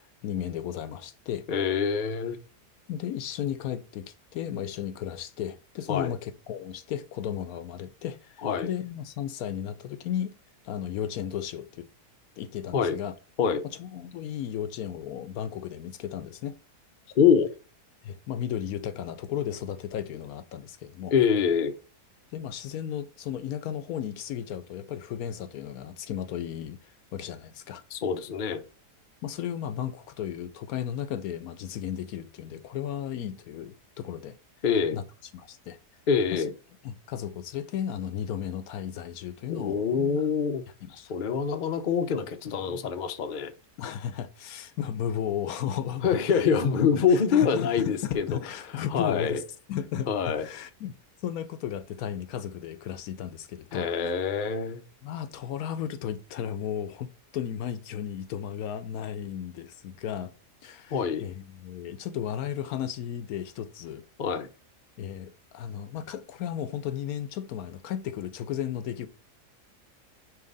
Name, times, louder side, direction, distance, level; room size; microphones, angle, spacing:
voice 1, 0.2-1.5 2.9-10.4 10.6-11.9 12.4-13.1 13.8-16.6 18.0-21.1 22.3-27.8 29.2-34.3 34.9-35.0 35.3-35.8 36.3-36.4 36.8-39.8 40.8-41.1 43.8-49.4 49.7-51.0 51.2-53.9 55.0-60.3 60.6-64.0 65.0-69.1, left 10 dB, 70° left, 1.0 m, -34 dB
voice 2, 1.5-2.4 5.9-6.1 8.4-8.7 12.7-13.0 13.4-13.6 17.2-17.5 21.1-21.7 27.9-28.6 34.6-35.0 36.1-36.5 39.5-40.6 41.1-43.5 46.0-48.4 48.7-49.4 50.1-50.5 53.7-54.8 60.9-61.2 64.2-64.5, left 6 dB, 55° left, 0.5 m, -25 dB
5.6 x 4.7 x 3.9 m
omnidirectional pair, 1.7 m